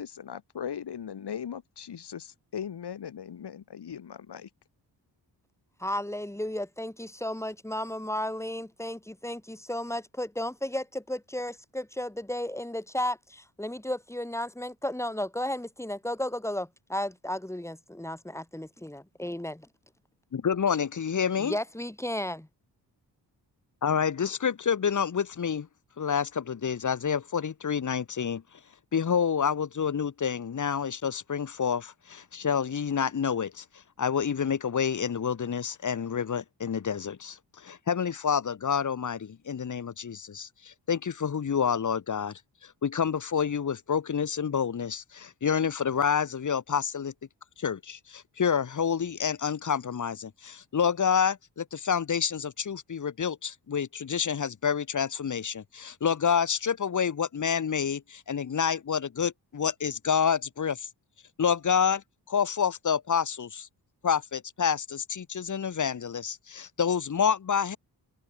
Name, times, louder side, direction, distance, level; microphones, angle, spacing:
voice 1, 0.0-4.5, left 8 dB, 70° left, 3.7 m, -39 dB
voice 2, 5.8-19.7 21.4-22.5, left 1 dB, 5° left, 7.6 m, -34 dB
voice 3, 20.3-21.6 23.8-25.7 26.0-28.4 28.9-33.6 34.0-42.3 42.8-47.1 47.6-60.9 61.4-63.7 64.0-67.8, left 7 dB, 45° left, 1.5 m, -28 dB
wide cardioid pair, 110°, 42 cm